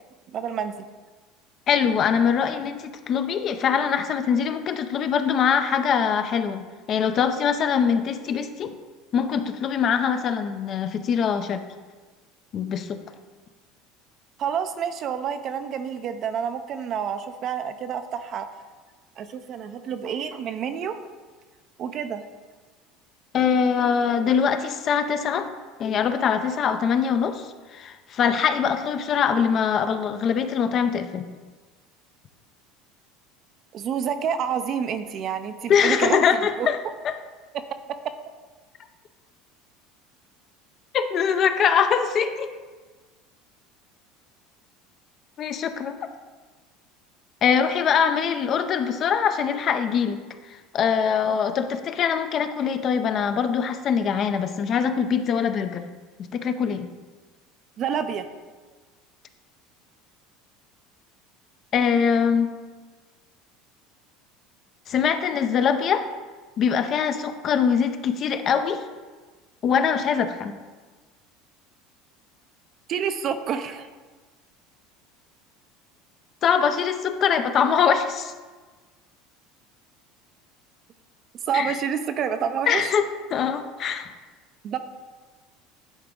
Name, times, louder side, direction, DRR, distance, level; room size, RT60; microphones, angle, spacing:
voice 1, 0.3-0.7 14.4-18.5 19.2-21.0 21.8-22.2 33.7-36.2 36.6-36.7 57.8-58.3 72.9-73.9 81.5-82.9 84.6-84.8, right 7 dB, 40° right, 9 dB, 0.5 m, -28 dB
voice 2, 1.7-8.8 9.1-11.6 12.5-13.0 23.3-25.5 25.8-31.3 35.7-36.8 37.0-37.2 40.9-42.5 45.4-46.0 47.4-50.2 50.5-55.8 56.3-56.9 61.7-62.5 64.9-66.1 66.6-68.9 69.6-70.5 76.4-78.3 81.5-81.8 82.7-83.0 83.3-84.1, left 7 dB, 40° left, 9 dB, 0.5 m, -23 dB
10.0 x 3.9 x 3.7 m, 1.4 s
supercardioid pair, 135°, 0 cm